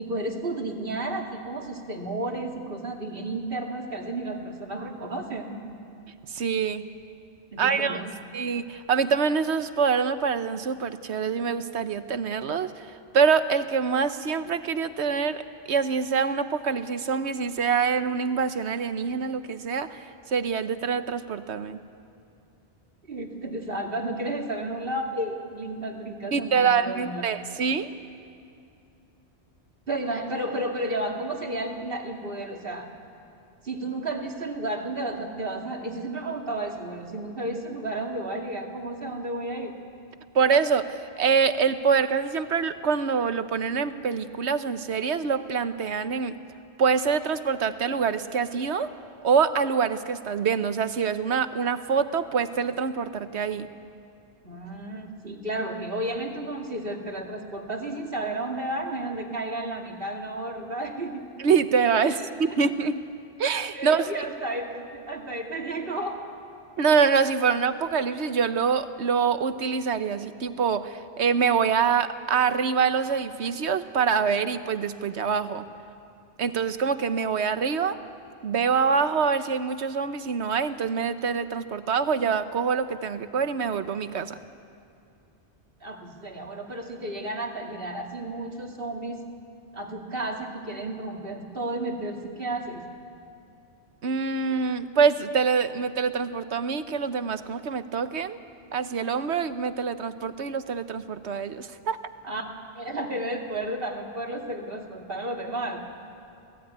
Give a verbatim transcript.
y poder escudriñar aquí como sus temores y cosas así bien internas que a veces ni las personas reconocen. Sí. Es Ay, no, diferente. sí. A mí también esos poderes me parecen súper chéveres y me gustaría tenerlos. Pero el que más siempre he querido tener, y así sea un apocalipsis zombie, si sea en una invasión alienígena, lo que sea, sería el de teletransportarme. Y que te salvas, no quieres estar en un lado, ¡pling! brincas, brincas a un lado de una. Literalmente, ¿sí? Pero, ima- pero, pero, pero ya va, ¿cómo sería el, la- el poder? O sea, si tú nunca has visto el lugar donde vas, te vas a... Yo siempre me preguntaba eso, bueno, si nunca he visto el lugar a donde voy a llegar, ¿cómo sé a dónde voy a ir? Por eso, eh, el poder casi siempre l- cuando lo ponen en películas o en series lo plantean en, puedes teletransportarte a lugares que has ido o a lugares que estás viendo. O sea, si ves una, una foto, puedes teletransportarte ahí. Ah, sí, claro, porque obviamente uno si se teletransporta así sin saber a dónde va, no hay donde caiga en la mitad de una borda. Literal. Sí. No, sí. Y hasta ahí, hasta ahí te llegó. No, no, no, si fuera un apocalipsis yo lo, lo utilizaría así, tipo, eh, me voy a, a arriba de los edificios para ver y pues después ya abajo. Entonces como que me voy arriba, veo abajo a ver si hay muchos zombies y no hay, entonces me teletransporto abajo, ya cojo lo que tengo que coger y me devuelvo a mi casa. Ah, pues sería bueno, pero si te llegan a llegar así muchos zombies a tu casa que quieren romper todo y meterse, ¿qué haces? Mm, pues tele- me teletransporto a mí, que los demás como que me toquen, así el hombro y me teletransporto y los teletransporto a ellos. Ah, ella tiene el poder de también poderlos teletransportar a los demás.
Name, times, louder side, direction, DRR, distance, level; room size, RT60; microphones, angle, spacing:
voice 1, 0.0-5.6 7.5-8.1 23.1-27.2 29.9-32.9 33.6-39.8 54.4-61.3 62.0-62.3 63.7-66.2 85.8-89.2 89.7-92.8 102.2-102.5 102.7-105.8, right 1 dB, 55° right, 2 dB, 2.6 m, -32 dB
voice 2, 6.3-6.8 7.6-8.0 8.3-12.9 13.1-15.4 15.7-20.0 20.3-21.8 26.3-27.9 40.3-46.4 46.8-48.9 49.2-53.7 61.4-63.0 63.4-64.1 66.8-75.7 76.4-78.0 78.4-84.4 94.0-98.4 98.7-102.0, right 6 dB, 85° right, 11 dB, 1.3 m, -25 dB
27.5 x 18.5 x 9.5 m, 2.6 s
omnidirectional pair, 1.1 m